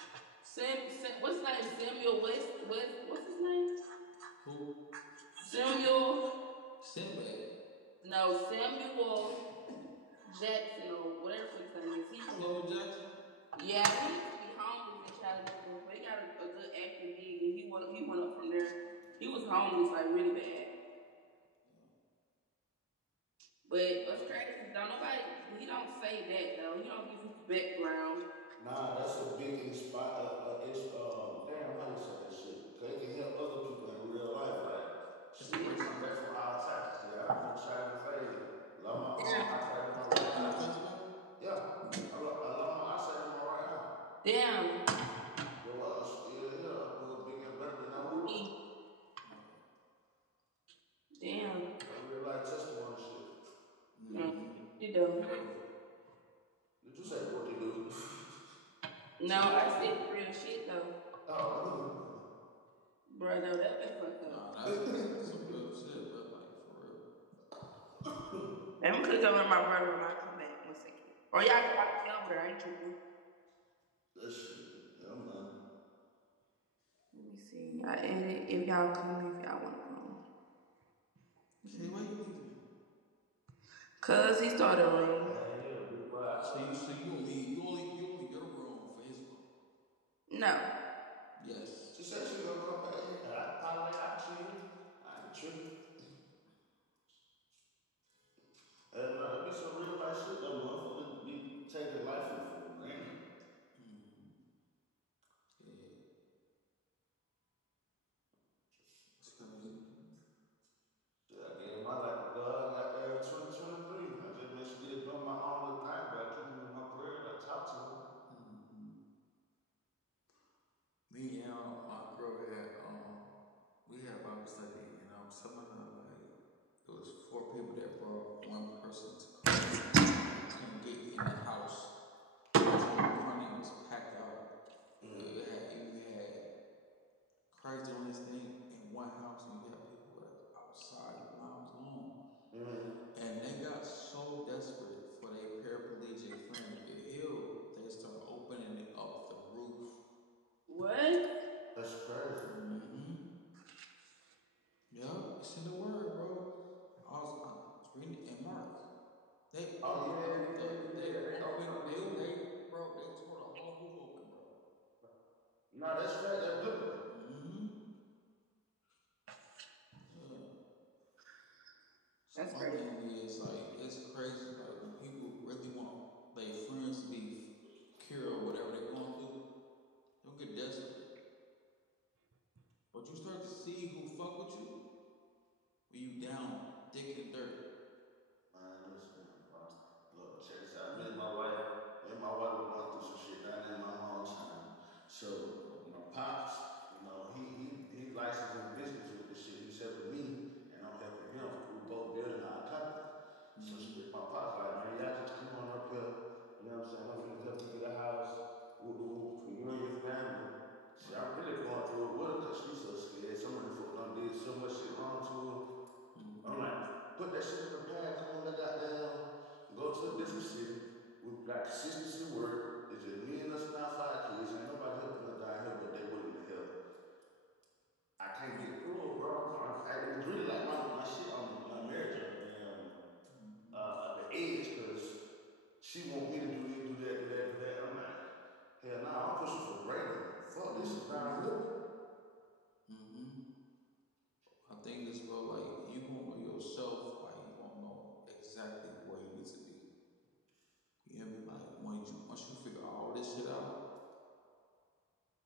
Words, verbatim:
Sam, Sam, what's his name? Samuel West, West, what's his name? Who? Samuel. Samuel. No, Samuel Jackson or whatever his name is. He Samuel Jackson. Yeah, he used to be homeless in childhood, but he got a, a good acting gig, and he went, he went up from there. He was homeless like really bad. But what's crazy, don't nobody, he don't say that though. He don't give his background. Nah, that's a big inspire. Uh, it's uh, damn, how you say that shit? Cause it can help other people in real life, like. She brings some back from our taxes. Yeah, I'm from China Fade. Love my yeah. Yeah, I love, I love my eyesight from right now. Damn. Well, uh, yeah, yeah, I'm a big and better than I would. Damn. I real life testimony shit. Mm-hmm. You do. Did you say what you do? No, I said real shit though. Oh. Brother, that was fucked up. Nah, that's some good shit, but like for real. Let me click over my brother when I come back. One second. Or y'all can watch me over there, I ain't tripping. That shit, I'm done. Let me see. I edit if y'all come, if y'all want to come. See, why you leaving? Cause he started a room. So you, so you only, you only, you only get a room on Facebook? No. Yes. She said she was gonna come back here. I thought like I cheated. I ain't tripping. And uh, be some real life shit that motherfucker be taking life for granted. Mm-hmm. Yeah. It's crazy. I gave my life to God like that in twenty twenty-three. I just been still doing my own little thing, but I keep doing my prayer. I talk to him. Mm-hmm. Me and um, my girl had, um, we had Bible study, and I was telling her, like, it was four people that brought one person to come and get in the house. The front was packed out. Mm-hmm. You had, you had Christ doing this thing in one house, and you had people outside when I was home. Mm-hmm. And they got so desperate for their paraplegic friend to get healed, they started opening it up the roof. What? That's crazy. Mm-hmm. Yeah, it's in the word, bro. I was, I was reading it in Mark. They, oh, yeah, they, they, they, they, they, they, bro, they tore the whole roof open, bro. No, that's right, that's good. Mm-hmm. That's crazy. My thing is, like, it's crazy, like, when people really want their friends to be cured or whatever they're going through, don't get desperate. But you start to see who fuck with you when you down, dick in dirt. Man, listen, look, check this out. Me and my wife, me and my wife were going through some shit down there in my hometown. So, my pops, you know, he, he, he licensed in business with this shit. He said with me, and I'm helping him. Both building our company. Mm-hmm. So she, my pops like, man, y'all just come on up here. You know what I'm saying? I'm gonna help you get a house for you and your family. See, I'm really going through it with her because she's so scared. Some of the folks done did so much shit wrong to her. Mm-hmm. I'm like, put that shit in the pad, come on, I got down, go to a different city. We've got consistency work. It's just me and us now, five kids. Ain't nobody helping us down here, but they willing to help. I can't get through it, bro. I, it's really like my, my shit on my marriage and uh, the edge, because she want me to do this, do that, do that, do that. I'm like, hell nah, I'm pushing for greater. Fuck this is down here. Mm-hmm. I think this, bro, like, you won't know yourself, like, you won't know exactly where you need to be. You know what I mean? Like, once you, once you figure all this shit out,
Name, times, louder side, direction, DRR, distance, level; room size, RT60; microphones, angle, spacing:
voice 1, 0.0-4.3 5.4-6.3 8.0-9.4 10.2-12.8 13.5-18.7 19.2-20.7 23.7-28.2 35.5-35.9 37.3-37.4 39.2-39.4 40.1-40.2 41.9-42.1 44.2-45.6 48.0-48.5 51.2-52.0 54.1-54.3 54.8-55.4 58.8-58.9 59.2-60.9 63.1-64.7 68.8-70.8 71.3-72.9 77.1-80.2 81.7-81.9 83.7-85.3 90.3-90.7 129.4-130.2 130.5-130.6 131.2-131.3 132.5-133.2 150.7-151.2 153.7-153.9 171.3-171.4 172.4-172.8, right 4 dB, 70° right, 6 dB, 0.5 m, -35 dB
voice 2, 6.8-7.4 9.1-9.8 12.3-13.2 21.7-21.9 24.0-24.3 28.8-29.0 35.4-36.0 39.2-39.5 40.3-41.1 49.2-49.5 54.0-54.6 55.1-55.5 57.0-57.2 59.3-60.0 61.7-62.2 64.2-64.7 65.0-67.0 77.0-77.1 81.7-82.6 86.4-89.4 91.4-91.9 103.8-104.3 105.6-105.9 109.2-109.8 118.3-118.9 120.3-120.4 121.1-123.3 123.9-126.3 126.8-129.6 130.3-131.9 132.7-134.4 135.0-136.4 137.5-142.1 143.1-150.0 152.4-153.2 154.9-156.4 157.0-157.6 157.9-158.9 159.5-162.4 162.7-164.5 167.1-167.8 170.1-170.5 172.3-175.9 176.3-177.5 178.0-179.4 180.2-181.0 182.9-184.7 185.9-186.6 186.9-187.5 190.9-191.2 194.4-194.7 195.5-195.8 201.3-201.4 203.6-204.0 211.0-211.2 216.1-216.6 220.1-220.7 228.4-228.7 233.3-233.8 240.7-241.4 242.9-243.4 244.6-249.8 251.1-253.7, left 1 dB, 85° left, -1 dB, 1.3 m, -47 dB
voice 3, 28.6-34.9 35.3-38.4 38.8-40.5 41.4-41.6 42.1-43.8 45.6-48.3 51.4-53.2 56.8-58.6 61.3-61.9 63.3-63.4 64.6-65.1 67.5-68.6 71.6-71.8 74.1-75.5 85.2-86.7 92.0-94.6 95.0-95.7 96.0-96.1 97.1-97.2 98.5-103.1 108.9-109.0 109.6-110.0 111.3-118.0 135.0-135.3 142.5-142.9 151.7-152.5 159.8-162.2 165.7-167.0 174.8-174.9 177.9-178.4 188.5-189.7 190.1-191.6 192.0-195.5 195.8-200.4 200.7-203.0 203.2-206.1 206.6-208.4 208.8-210.5 211.0-215.7 216.4-216.7 217.2-220.8 221.2-222.6 222.9-226.6 228.2-233.0 233.7-235.1 235.8-238.3 238.8-241.6, equal, 35° right, -5 dB, 1.8 m, -42 dB
8.2 x 4.2 x 6.6 m, 2.2 s
head